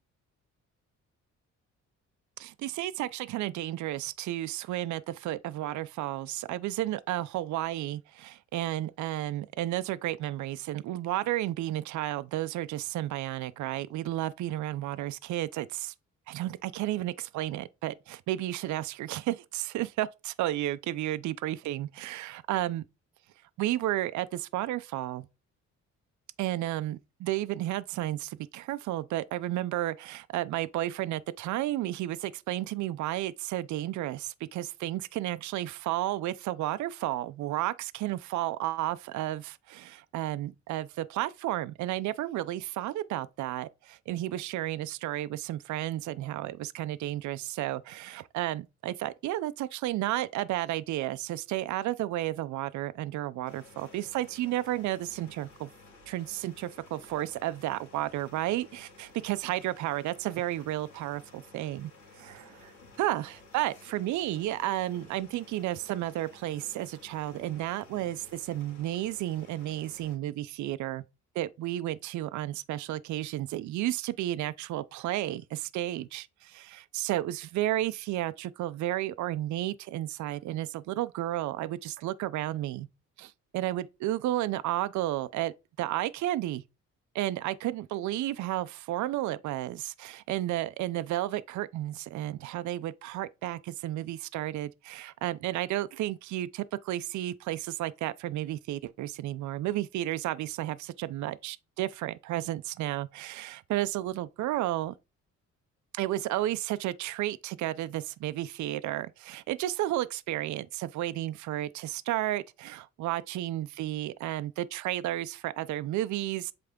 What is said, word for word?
They say it's actually kinda dangerous to swim at the foot of waterfalls. I was in, uh, Hawaii, and, um and those are great memories, and l water and being a child, those are just symbiotic, right? We love being around water as kids, it's I don't I can't even explain it, but maybe you should ask your kids, they'll tell you, give you a debriefing. Um, we were at this waterfall and, um, they even had signs to be careful, but I remember, uh, my boyfriend at the time, he was explaining to me why it's so dangerous because things can actually fall with the waterfall. Rocks can fall off of, um, of the platform, and I never really thought about that, and he was sharing a story with some friends and how it was kinda dangerous, so, um, I thought, "Yeah, that's actually not a bad idea." So stay out of the way of the water under a waterfall. Besides, you never know the centrifugal trin centrifugal force of that water, right? Because hydropower, that's a very real powerful thing. Huh, but for me, um, I'm thinking of some other place as a child, and that was this amazing, amazing movie theater that we went to on special occasions. It used to be an actual play, a stage. So it was very theatrical, very ornate inside, and as a little girl, I would just look around me, and I would oogle and ogle at the eye candy, and I couldn't believe how formal it was, and the and the velvet curtains, and how they would part back as the movie started, um, and I don't think you typically see places like that for movie theaters anymore. Movie theaters obviously have such a much different presence now, but as a little girl, it was always such a treat to go to this movie theater. It just the whole experience of waiting for it to start, watching the, um, the trailers for other movies,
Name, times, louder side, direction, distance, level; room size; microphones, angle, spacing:
voice 1, 2.4-15.9 16.3-22.8 23.6-25.3 26.4-55.7 56.1-61.9 62.2-71.0 71.3-82.9 83.2-86.6 87.1-104.9 105.9-116.5, right 14 dB, 70° right, 0.5 m, -32 dB
sound 1, 53.4-70.2, left 3 dB, 70° left, 2.3 m, -54 dB
7.7 x 3.3 x 3.6 m
cardioid pair, 90°, 30 cm